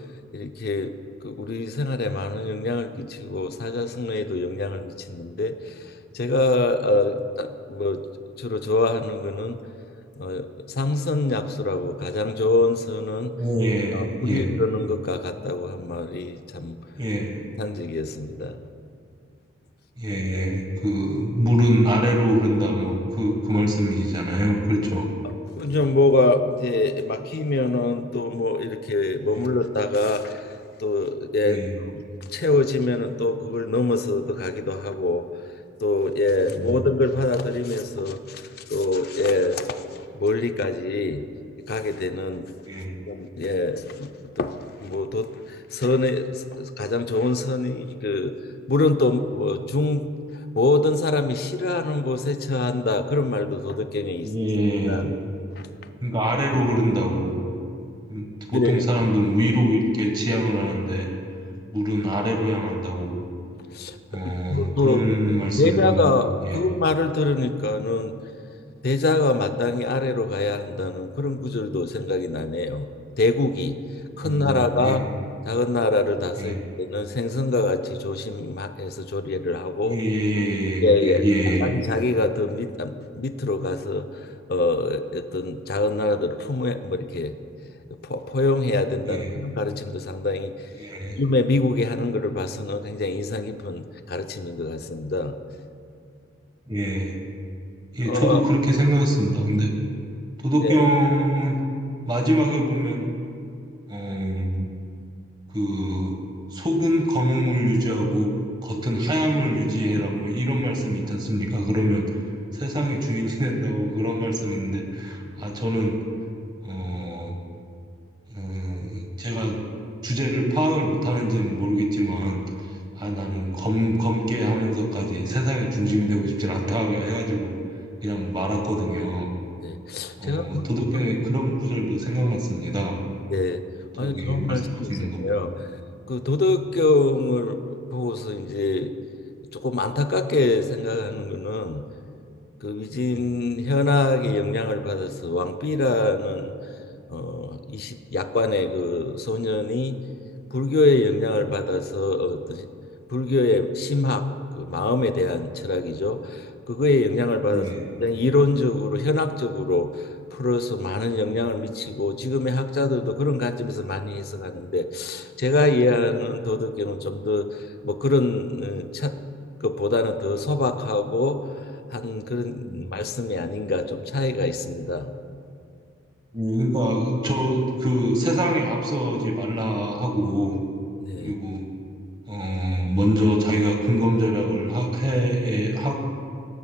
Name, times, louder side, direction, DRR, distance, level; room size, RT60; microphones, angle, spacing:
voice 1, 0.3-0.9 1.2-5.7 6.1-8.0 8.4-9.6 10.2-13.3 13.9-16.8 17.6-18.6 25.2-30.5 30.8-31.6 31.9-32.0 32.3-35.2 35.8-41.2 41.7-42.5 43.1-48.3 48.7-50.1 50.6-54.3 54.9-55.1 55.5-55.7 58.5-59.0 63.7-64.0 64.5-68.1 68.8-72.9 73.2-73.8 74.2-75.1 75.5-80.0 80.8-81.3 81.6-84.1 84.5-87.3 88.0-90.5 91.2-95.4 98.1-98.4 100.6-100.8 115.3-115.5 129.6-130.6 133.3-133.6 134.0-135.5 136.1-138.9 139.5-141.9 142.6-146.5 147.1-150.0 150.5-152.7 153.1-154.3 154.5-157.7 158.0-159.9 160.3-169.2 169.6-171.4 171.9-175.1 181.0-181.4, left 2 dB, 50° left, 9 dB, 0.5 m, -24 dB
voice 2, 13.3-14.5 17.0-17.4 20.0-25.1 29.3-29.4 31.4-31.7 36.5-36.8 42.7-42.9 54.2-55.1 56.0-57.4 58.1-61.1 61.7-63.1 64.1-66.1 66.5-66.6 74.2-75.0 76.4-76.6 79.8-81.7 89.0-89.3 90.8-91.2 96.7-97.2 97.9-99.7 100.4-101.5 102.1-103.1 103.9-104.7 105.5-106.2 106.5-108.3 108.6-112.2 112.5-116.0 116.6-117.3 118.3-119.6 120.0-122.4 123.0-127.5 128.0-129.3 130.2-133.0 134.0-135.2 143.1-143.2 157.5-157.8 172.6-172.9 176.3-180.6 181.2-181.6 182.3-185.9, equal, 20° right, 2 dB, 1.2 m, -24 dB
19.5 x 11.0 x 2.3 m, 2.5 s
head